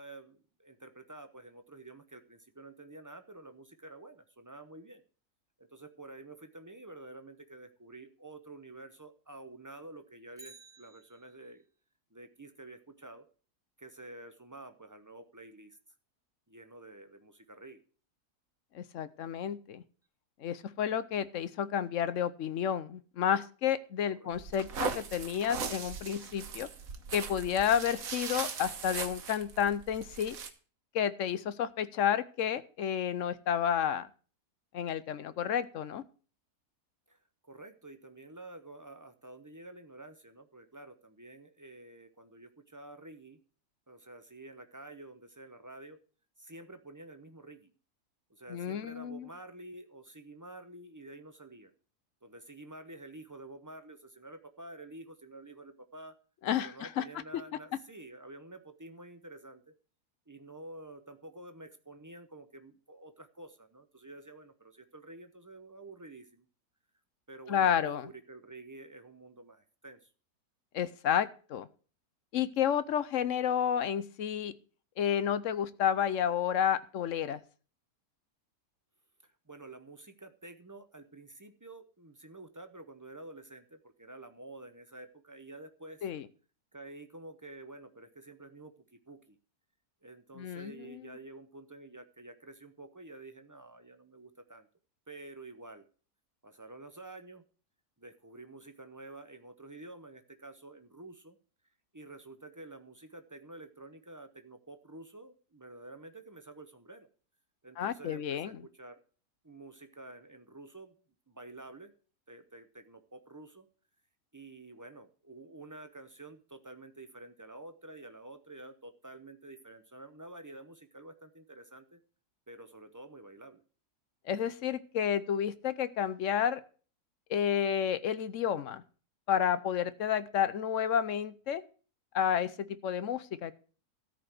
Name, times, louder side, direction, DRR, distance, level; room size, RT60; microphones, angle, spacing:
voice 1, 0.0-5.0 5.6-11.6 12.1-13.3 13.8-15.8 16.5-17.8 24.1-24.3 37.1-37.2 37.4-43.4 43.9-46.0 46.4-47.7 48.3-51.7 52.2-56.1 56.6-59.7 60.3-66.5 67.3-70.1 79.2-86.0 86.7-89.4 90.0-94.7 95.1-95.8 96.4-97.4 98.0-101.4 101.9-107.1 107.6-109.0 109.4-111.0 111.3-111.9 112.3-113.7 114.3-122.0 122.5-123.6, right 2 dB, 25° right, 8 dB, 0.4 m, -49 dB
Bicycle, 10.3-11.7 20.0-20.1, right 3 dB, ahead, 1.4 m, -56 dB
voice 2, 18.7-19.8 20.4-26.7 27.1-30.4 30.9-34.1 34.7-36.0 48.5-49.3 56.4-57.0 67.5-68.1 70.7-71.7 72.3-74.5 75.0-77.4 86.0-86.2 90.3-91.0 107.8-108.6 124.3-126.6 127.3-128.8 129.3-131.6 132.1-133.5, left 9 dB, 60° left, 14 dB, 0.9 m, -31 dB
sound 1, 24.3-30.5, right 6 dB, 60° right, 1.5 m, -39 dB
13.5 x 5.1 x 7.7 m, 0.40 s
omnidirectional pair, 1.7 m